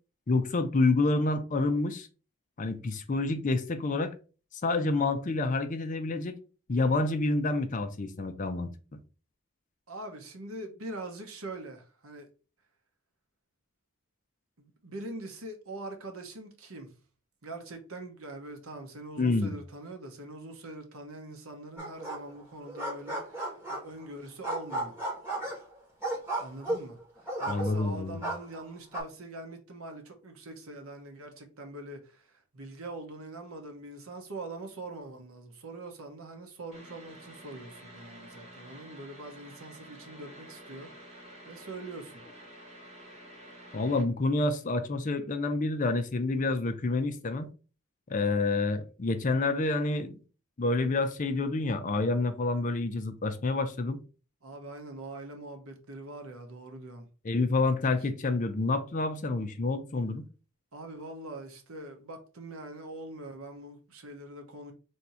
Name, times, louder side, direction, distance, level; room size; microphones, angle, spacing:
voice 1, 0.3-2.1 2.6-4.1 4.6-6.3 6.7-8.7 19.2-19.5 27.5-28.2 43.7-47.5 48.1-50.2 50.6-54.0 57.2-60.3, left 3 dB, 35° left, 0.5 m, -28 dB
voice 2, 9.9-12.3 14.6-17.0 17.4-25.0 26.4-42.2 54.4-57.1 60.7-64.7, right 2 dB, 75° right, 1.0 m, -43 dB
sound 1, 21.8-22.4 22.7-24.0 24.4-27.9 28.2-29.0, right 1 dB, 10° right, 1.5 m, -34 dB
sound 2, 36.7-44.0, equal, 30° right, 1.2 m, -50 dB
3.5 x 2.7 x 4.2 m
head